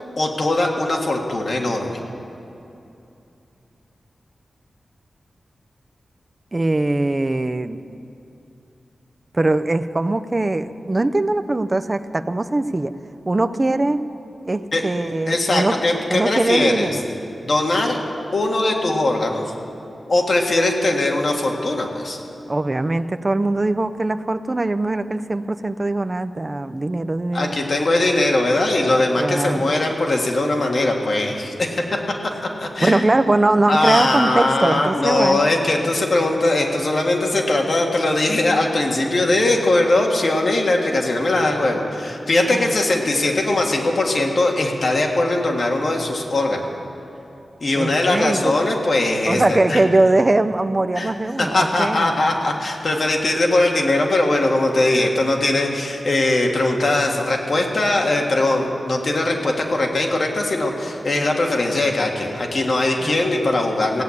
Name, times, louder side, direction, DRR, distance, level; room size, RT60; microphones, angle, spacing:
voice 1, 0.2-2.0 14.7-14.8 15.3-16.9 17.4-18.0 18.3-19.4 20.1-22.2 27.3-31.8 32.6-33.0 33.7-46.7 47.6-49.8 50.9-51.1 51.4-64.0, left 2 dB, 50° left, 1 dB, 1.7 m, -20 dB
voice 2, 6.5-7.8 9.3-12.9 13.3-14.0 14.4-15.7 16.1-17.0 22.5-27.6 29.2-29.7 32.8-35.5 42.5-42.7 47.7-48.6 49.3-52.1 63.0-63.2, right 2 dB, 25° right, 10 dB, 0.5 m, -21 dB
17.0 x 8.1 x 8.5 m, 2.8 s
wide cardioid pair, 115°, 0 cm